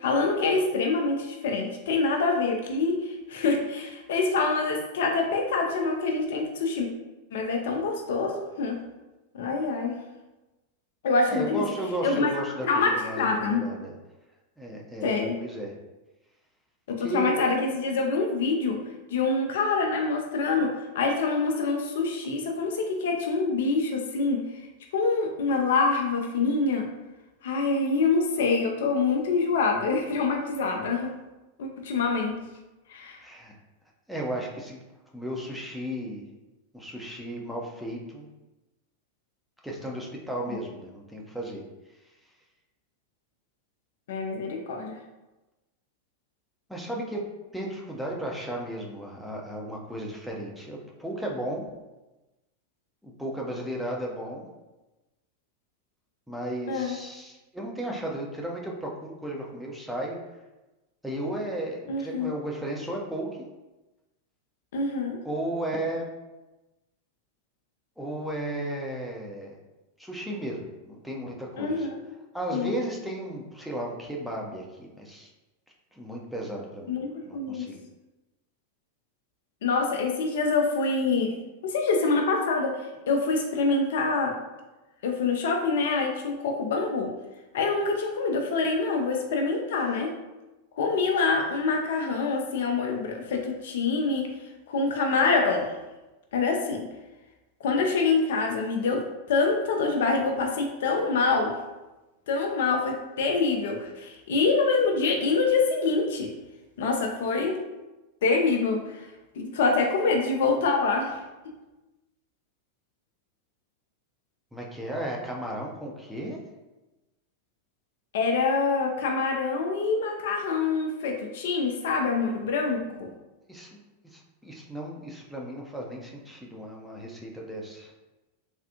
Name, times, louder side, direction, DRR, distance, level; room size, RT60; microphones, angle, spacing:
voice 1, 0.0-6.9 7.3-8.8 9.3-10.0 11.0-11.6 12.0-12.3 12.6-13.6 15.0-15.4 16.9-18.8 19.1-24.4 24.9-26.9 27.4-31.1 31.6-32.4 32.9-33.2 40.5-40.6 44.1-45.0 56.7-57.0 61.9-62.3 64.7-65.2 71.6-72.0 72.5-72.7 76.9-77.7 79.6-81.3 81.6-82.7 83.1-84.4 85.0-87.1 87.5-90.1 90.8-94.3 94.7-95.7 96.3-96.9 97.6-99.0 99.3-101.6 102.3-106.3 106.8-107.6 108.2-109.1 109.4-111.2 118.1-123.1, left 4 dB, 60° left, 3 dB, 0.4 m, -25 dB
voice 2, 11.3-13.9 14.6-15.7 17.0-17.5 33.2-33.5 34.1-34.8 35.1-36.2 36.7-38.3 39.6-41.6 46.7-51.7 53.0-54.5 56.3-60.2 61.0-63.4 65.2-66.1 68.0-69.6 70.0-71.9 72.3-75.3 75.9-76.9 77.3-77.8 114.5-116.4 123.5-123.8 124.1-127.9, right 1 dB, ahead, -2 dB, 0.6 m, -34 dB
3.4 x 2.4 x 2.7 m, 1.1 s
figure-of-eight pair, 90°, 0 cm